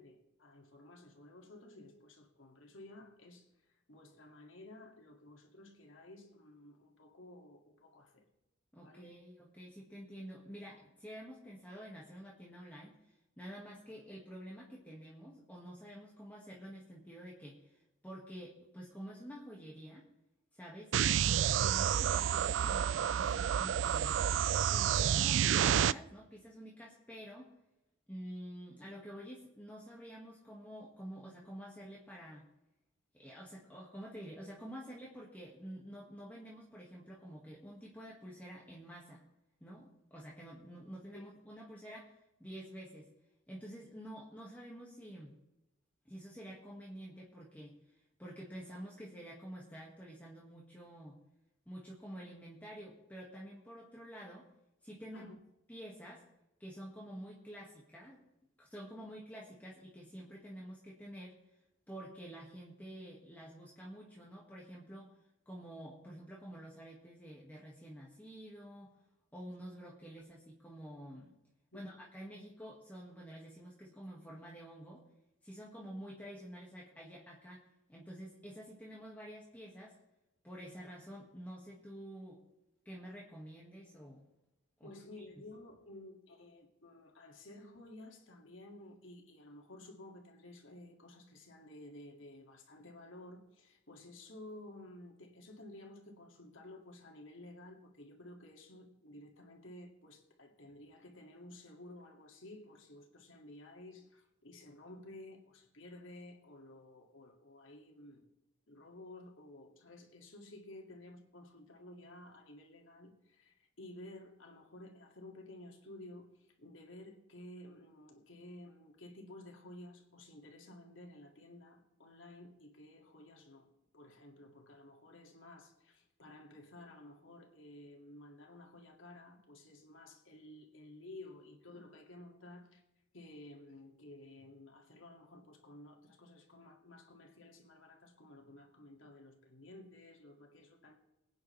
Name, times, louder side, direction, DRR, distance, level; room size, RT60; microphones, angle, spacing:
voice 1, 0.0-8.3 8.8-9.1 41.1-41.3 55.1-55.4 71.7-71.9 84.8-108.3 108.7-123.7 123.9-132.8 133.1-141.0, left 1 dB, 80° left, 1 dB, 2.6 m, -54 dB
voice 2, 8.7-13.0 13.4-20.1 20.5-24.2 24.7-27.5 28.1-32.5 33.1-39.2 39.6-43.1 43.5-45.4 46.1-47.8 48.2-51.2 51.7-54.5 54.8-55.3 55.7-56.2 56.6-58.2 58.6-61.4 61.9-65.1 65.5-68.9 69.3-71.3 71.7-75.0 75.4-80.0 80.4-82.4 82.9-84.2 84.8-84.9 85.4-85.5, equal, 10° left, -5 dB, 2.1 m, -49 dB
sound 1, 20.9-25.9, right 9 dB, 70° right, 0.4 m, -29 dB
23.0 x 9.4 x 3.4 m, 0.91 s
head